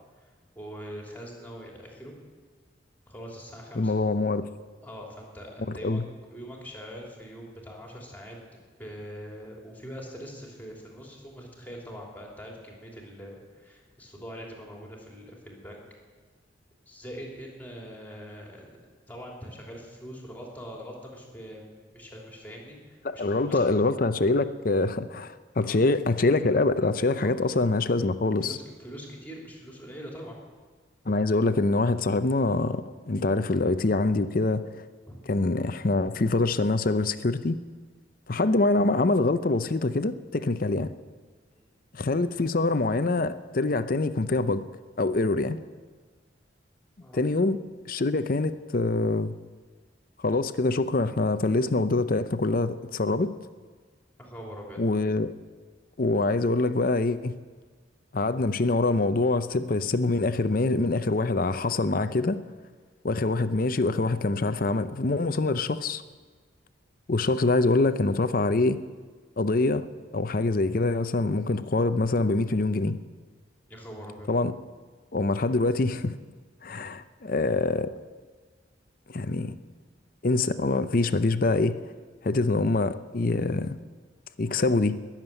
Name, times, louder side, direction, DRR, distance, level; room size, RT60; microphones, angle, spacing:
voice 1, 0.2-2.1 3.1-3.9 4.8-6.0 6.3-8.4 8.8-15.8 16.9-18.7 19.1-23.7 25.6-25.8 27.2-27.4 28.4-30.3 35.1-35.2 41.5-41.7 47.0-47.2 54.2-54.8 73.7-74.3, equal, 10° left, -2 dB, 3.0 m, -43 dB
voice 2, 3.7-4.5 5.8-6.0 23.0-28.6 31.1-34.6 35.3-37.6 38.3-40.9 41.9-44.6 45.0-45.6 47.1-47.6 47.9-49.3 50.2-53.3 54.8-55.3 56.0-57.4 58.1-62.4 63.0-66.0 67.1-68.8 69.4-69.8 70.1-73.0 74.3-74.5 75.1-76.2 76.6-77.9 79.1-79.5 80.2-81.8 82.2-83.8 84.4-84.9, left 2 dB, 45° left, 11 dB, 0.7 m, -25 dB
20.5 x 7.5 x 9.0 m, 1.5 s
head